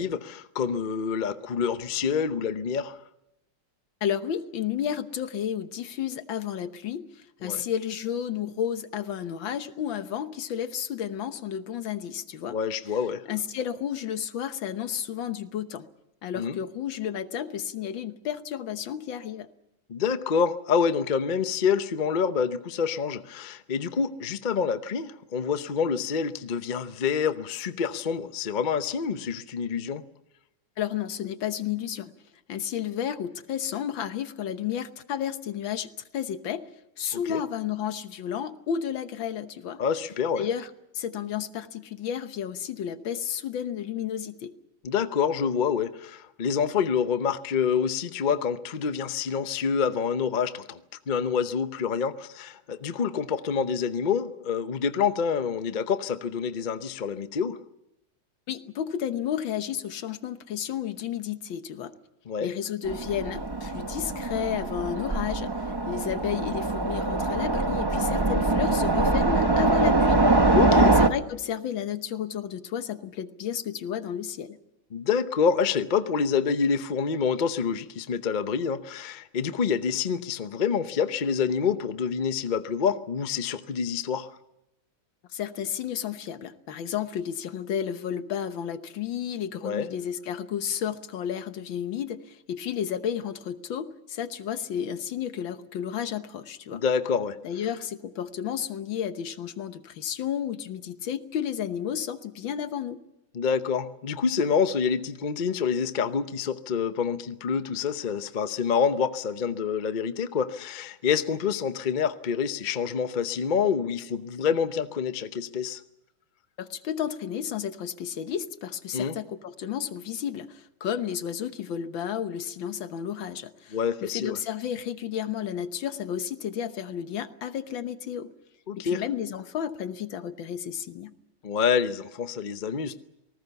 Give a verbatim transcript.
comme euh, la couleur du ciel ou la lumière? Alors oui, une lumière dorée ou diffuse avant la pluie, un Ouais, ciel jaune ou rose avant un orage ou un vent qui se lève soudainement sont de bons indices, tu vois. ouais, je vois, ouais. Un ciel rouge le soir, ça annonce souvent du beau temps, alors que Mhm. rouge le matin peut signaler une perturbation qui arrive. D'accord. Ah ouais, donc un même ciel suivant l'heure, bah du coup ça change. Et du coup, juste avant la pluie, on voit souvent le ciel qui devient vert ou super sombre. C'est vraiment un signe ou c'est juste une illusion? Alors non, ce n'est pas une illusion. Un ciel vert ou très sombre arrive quand la lumière traverse des nuages très épais, Ok. souvent avant un orange violent ou de la grêle, tu vois. Ah super, ouais. D'ailleurs, cette ambiance particulière vient aussi de la baisse soudaine de luminosité. D'accord, je vois, ouais. Les enfants, ils le remarquent euh, aussi, tu vois, quand tout devient silencieux avant un orage, t'entends plus un oiseau, plus rien. Euh, Du coup, le comportement des animaux euh, ou des plantes, hein, on est d'accord que ça peut donner des indices sur la météo? Oui, beaucoup d'animaux réagissent aux changements de pression ou d'humidité, tu vois. Les Ouais. réseaux deviennent plus discrets avant un orage, les abeilles et les fourmis rentrent à l'abri, et puis certaines fleurs se referment avant la pluie. Ok. Donc c'est vrai qu'observer la nature autour de toi, ça complète bien ce que tu vois dans le ciel. D'accord. Ah, je savais pas pour les abeilles et les fourmis, mais en même temps, c'est logique, ils se mettent à l'abri, hein. Et du coup, il y a des signes qui sont vraiment fiables chez les animaux pour deviner s'il va pleuvoir, ou c'est surtout des histoires? Alors, certains signes sont fiables. Par exemple, les hirondelles volent bas avant la pluie, les grenouilles et Ouais. les escargots sortent quand l'air devient humide, et puis les abeilles rentrent tôt. Ça, tu vois, c'est un signe que la- que l'orage approche, tu vois. D'accord, ouais. D'ailleurs, ces comportements sont liés à des changements de pression ou d'humidité que les animaux sentent bien avant nous. D'accord. Du coup, c'est marrant, ça, il y a les petites comptines sur les escargots qui sortent, heu, pendant qu'il pleut, tout ça, c'est c'est enfin, c'est marrant de voir que ça vient de la vérité, quoi. Et est-ce qu'on peut s'entraîner à repérer ces changements facilement ou il faut vraiment bien connaître chaque espèce? Alors tu peux t'entraîner sans être spécialiste parce que certains Mmh. comportements sont visibles, comme les oiseaux qui volent bas ou le silence avant l'orage. Ouais, Le fait facile, ouais. d'observer régulièrement la nature, ça va aussi t'aider à faire le lien avec la météo. Et puis OK. même les enfants apprennent vite à repérer ces signes. Ouais, les enfants, ça les amuse.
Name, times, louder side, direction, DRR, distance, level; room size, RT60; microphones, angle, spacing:
voice 1, 0.0-3.0 7.4-7.7 12.5-13.2 16.4-16.6 19.9-30.0 37.3-37.4 39.8-40.5 44.8-50.8 51.1-57.6 62.3-62.5 70.5-70.9 74.9-84.3 89.6-89.9 96.7-97.4 103.3-115.8 118.9-119.1 123.7-124.4 128.7-129.0 131.4-133.0, left 6 dB, 90° left, 11 dB, 0.4 m, -27 dB
voice 2, 4.0-12.6 13.3-15.9 16.2-19.5 30.8-32.1 32.5-36.6 37.0-39.8 40.4-44.5 58.5-61.9 62.4-70.2 70.8-74.6 85.3-96.8 97.4-103.0 116.6-128.3 128.8-131.1, left 9 dB, 70° left, 10 dB, 1.8 m, -32 dB
Train, 62.9-71.1, right 2 dB, 30° right, 0.4 m, -23 dB
26.0 x 19.0 x 7.0 m, 0.87 s
omnidirectional pair, 2.3 m